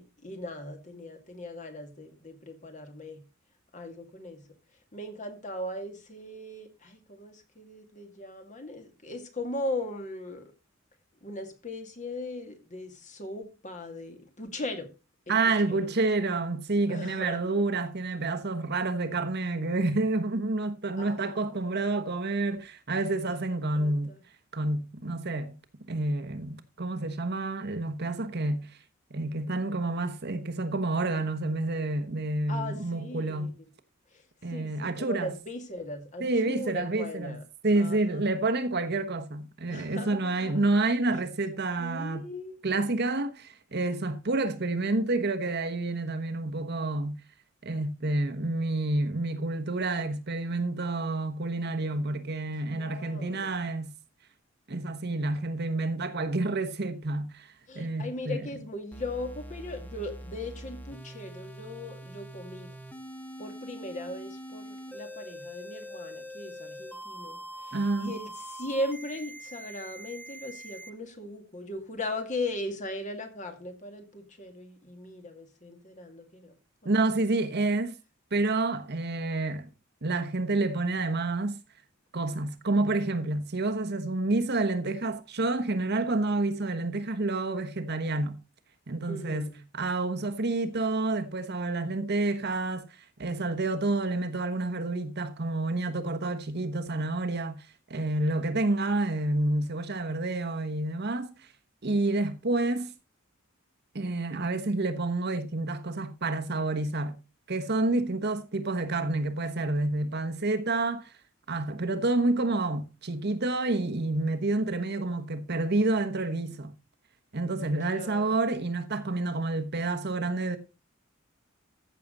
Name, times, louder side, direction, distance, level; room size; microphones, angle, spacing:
voice 1, 0.0-3.2 3.7-4.5 4.9-10.5 11.2-14.9 15.3-15.9 16.9-17.4 21.0-21.6 23.8-23.9 32.5-33.5 34.1-34.2 34.5-37.4 37.8-38.3 39.7-40.7 41.1-41.2 41.8-42.6 52.7-53.6 57.7-62.8 63.4-76.6 89.1-89.6 117.9-118.5, left 1 dB, 40° left, 2.2 m, -38 dB
voice 2, 15.3-24.1 24.5-25.6 25.9-28.8 29.1-33.6 34.4-35.3 36.2-42.3 42.6-47.2 47.6-53.9 54.7-57.5 57.7-58.4 67.7-68.1 76.8-78.0 78.3-79.7 80.0-81.6 82.1-88.4 88.9-89.5 89.7-92.8 93.2-97.6 97.9-101.3 101.8-102.9 103.9-107.2 107.5-111.1 111.5-116.7 117.3-120.6, right 2 dB, 55° right, 1.2 m, -29 dB
sound 1, 58.9-70.9, right 1 dB, 10° left, 1.2 m, -43 dB
14.5 x 6.8 x 3.9 m
head